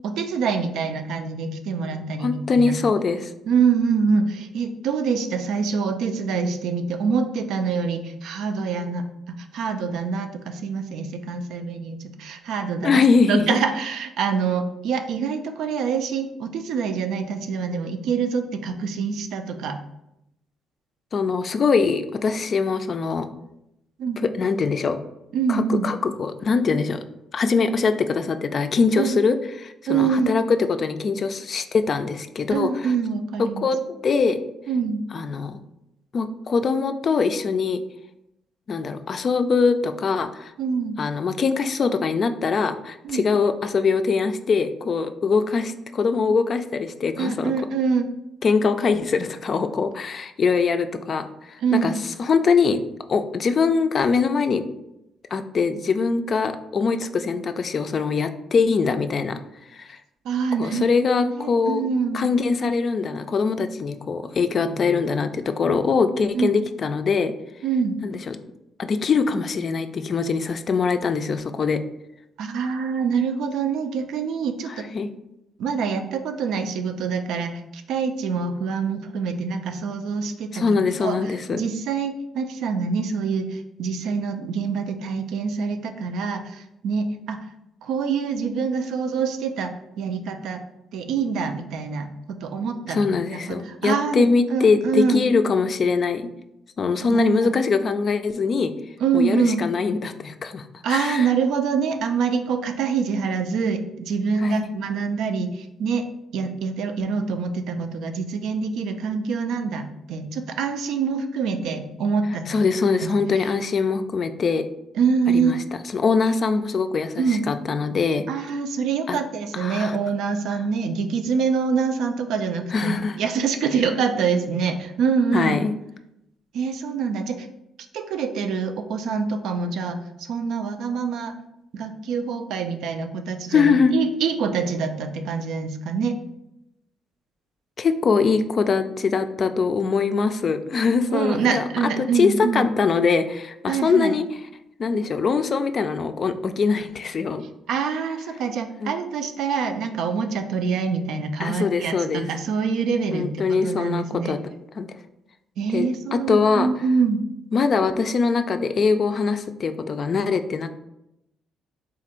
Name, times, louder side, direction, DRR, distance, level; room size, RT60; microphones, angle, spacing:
voice 1, 0.0-2.7 3.5-9.0 9.4-19.8 24.0-24.2 25.3-25.9 29.0-29.2 29.9-30.4 32.5-33.7 34.7-35.0 40.6-41.0 43.0-43.2 47.2-48.1 51.6-51.9 60.2-62.3 66.3-66.6 67.6-68.0 72.4-74.8 75.6-80.7 81.0-87.4 87.8-89.7 90.0-90.6 90.9-93.1 93.5-95.2 97.0-97.6 99.0-99.6 100.8-106.1 106.3-112.5 113.0-113.1 113.4-113.5 115.0-115.6 117.2-117.4 118.3-125.6 126.5-127.5 127.9-131.3 131.7-136.2 141.1-142.6 143.7-144.1 147.7-154.4 155.6-157.2, right 5 dB, 80° right, 7 dB, 0.4 m, -25 dB
voice 2, 2.2-3.3 12.8-13.6 21.1-23.3 24.3-25.0 25.5-27.0 27.3-32.9 33.6-34.4 35.1-35.6 36.1-37.8 38.7-40.5 41.0-47.5 48.4-51.9 52.2-52.8 53.1-54.7 55.3-59.4 59.7-60.0 60.6-61.9 62.1-67.3 68.0-68.4 68.8-71.8 74.9-75.1 80.5-81.6 92.9-96.3 96.8-98.7 99.1-101.3 104.4-104.6 112.5-114.6 115.3-115.6 115.9-118.2 119.1-119.2 119.6-120.0 122.7-123.2 125.3-125.7 133.5-133.9 137.8-141.6 142.1-144.3 144.8-147.4 148.8-149.0 151.4-152.2 153.1-154.4 154.8-154.9 155.7-156.7 157.5-160.7, left 5 dB, 50° left, 8 dB, 0.3 m, -22 dB
3.7 x 2.5 x 4.2 m, 0.85 s
cardioid pair, 90°, 0 cm